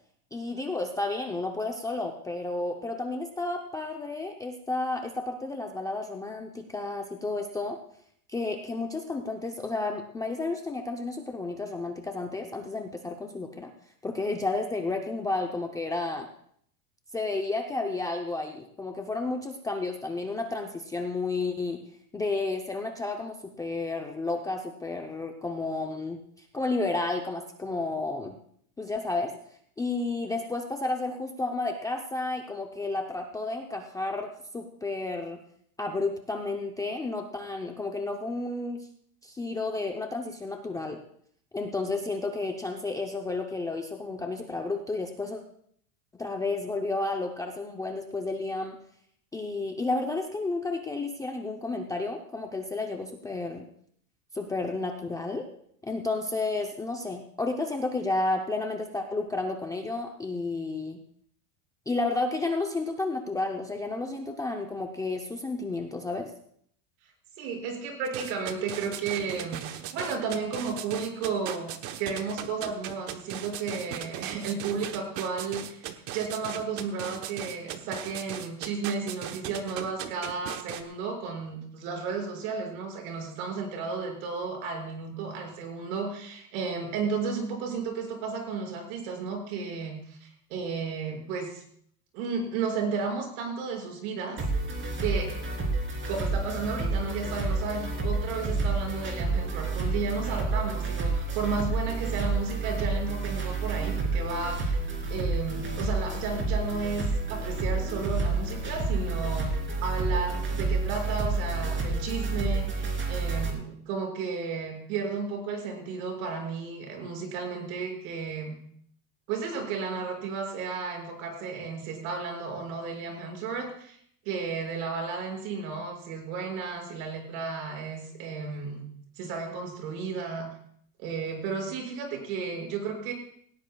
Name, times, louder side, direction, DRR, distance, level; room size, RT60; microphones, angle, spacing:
voice 1, 0.3-7.8 8.3-13.7 14.0-16.3 17.1-21.8 22.1-28.4 28.8-29.3 29.8-35.4 35.8-38.9 39.2-41.0 41.5-45.4 46.2-48.8 49.3-53.6 54.3-55.5 55.8-61.0 61.9-66.3, left 3 dB, 10° left, 2 dB, 0.5 m, -31 dB
voice 2, 67.4-71.7 72.0-91.6 92.1-94.4 95.0-95.3 96.1-104.8 105.1-109.6 109.8-118.6 119.3-124.0 124.2-128.8 129.2-130.5 131.0-133.1, right 5 dB, 65° right, 2 dB, 5.9 m, -33 dB
sound 1, 68.1-80.8, right 10 dB, 40° right, 1.0 m, -38 dB
sound 2, 94.4-113.5, right 3 dB, 25° right, 3.3 m, -29 dB
18.0 x 18.0 x 2.3 m, 0.65 s
supercardioid pair, 150°, 46 cm